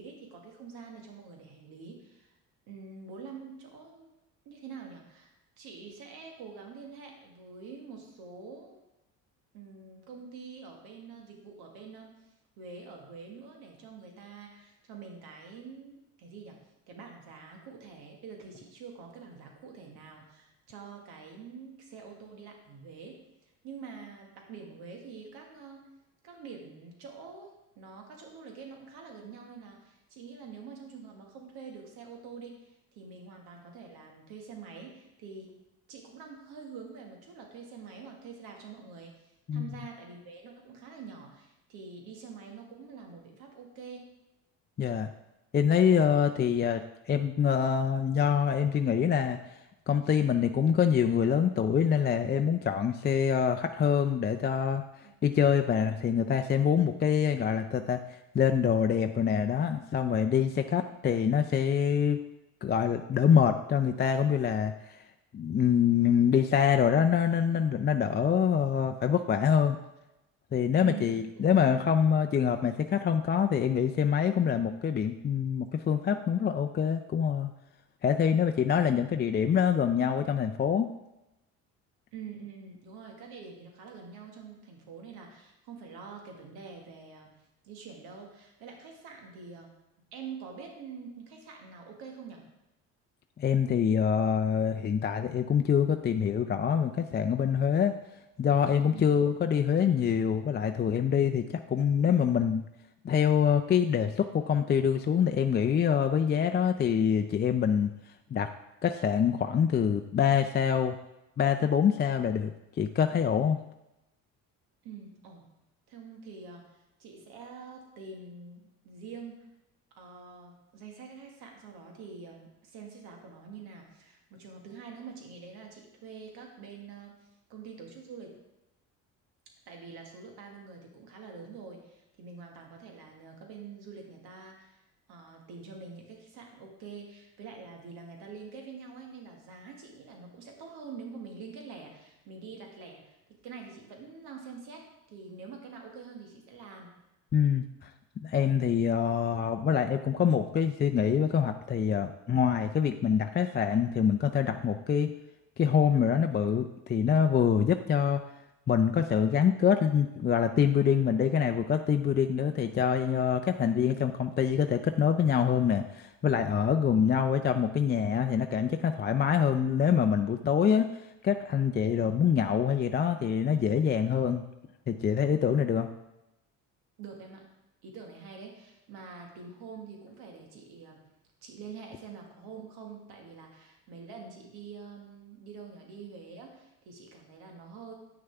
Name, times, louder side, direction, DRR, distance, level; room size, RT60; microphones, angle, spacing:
voice 1, 0.0-2.3 2.7-4.1 4.5-8.8 9.5-12.1 12.6-16.6 16.9-23.2 23.4-25.8 26.2-35.5 35.9-44.0 55.0-55.1 70.8-71.4 82.1-87.3 87.6-89.7 90.1-92.4 98.9-99.1 114.8-115.4 115.9-119.4 119.9-127.1 127.5-128.3 129.7-134.8 135.1-143.2 143.4-144.8 145.1-146.9 177.0-177.5 177.8-181.0 181.4-187.9, right 5 dB, 75° right, 1 dB, 1.9 m, -46 dB
voice 2, 44.8-45.1 45.5-49.4 49.9-54.8 55.2-62.2 62.6-65.0 65.3-69.8 70.5-77.5 78.0-80.9 93.4-97.9 98.4-102.6 103.0-107.9 108.3-108.5 108.8-111.0 111.4-112.5 112.8-113.6 147.3-147.9 148.2-155.1 155.6-158.2 158.7-170.9 171.2-174.4 174.9-175.9, left 8 dB, 25° left, 6 dB, 0.4 m, -25 dB
9.0 x 6.4 x 3.5 m, 0.93 s
supercardioid pair, 75°, 38 cm